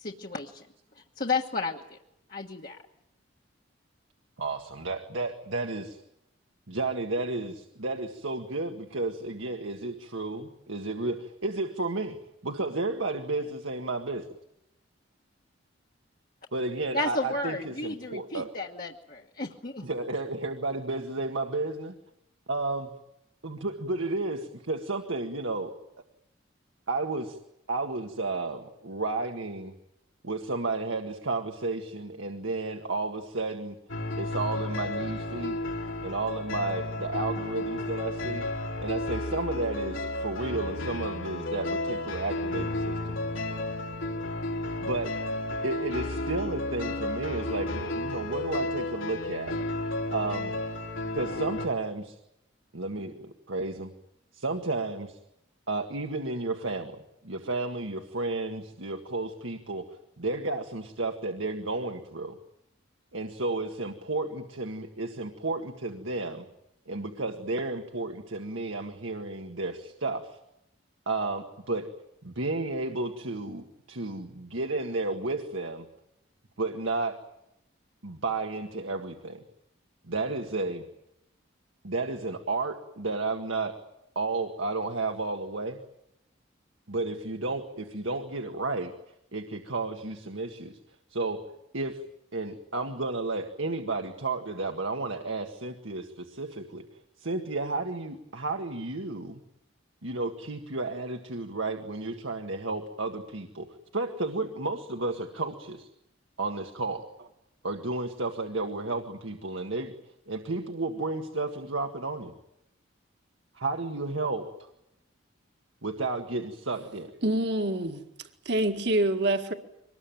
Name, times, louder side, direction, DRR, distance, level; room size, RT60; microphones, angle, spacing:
voice 1, 0.0-0.7 1.2-2.0 2.3-2.8 16.9-19.9, left 3 dB, 45° left, 1 dB, 1.4 m, -32 dB
voice 2, 4.4-6.0 6.7-12.2 12.4-14.2 16.5-18.5 19.8-21.9 22.5-22.9 23.4-25.7 26.9-27.4 27.7-29.7 30.2-33.8 34.2-35.6 36.0-38.4 38.8-43.2 44.8-45.1 45.6-49.6 50.1-50.5 51.1-52.2 52.7-53.9 54.3-55.2 55.7-59.9 60.2-62.4 63.1-66.5 66.9-70.4 71.1-71.9 72.2-75.9 76.6-77.2 78.0-79.4 80.1-80.8 81.8-83.8 84.2-85.8 86.9-88.9 89.3-90.8 91.1-91.4 91.7-92.0 92.3-96.8 97.2-99.4 100.0-105.9 106.4-107.1 107.6-110.0 110.3-112.3 113.6-114.5 115.8-117.1, right 3 dB, 85° right, 4 dB, 1.8 m, -32 dB
sound 1, 33.9-51.7, left 2 dB, 80° left, 3.6 m, -32 dB
voice 3, 117.2-118.0 118.5-119.5, right 1 dB, 55° right, 6 dB, 1.9 m, -26 dB
24.0 x 20.5 x 9.2 m, 0.84 s
head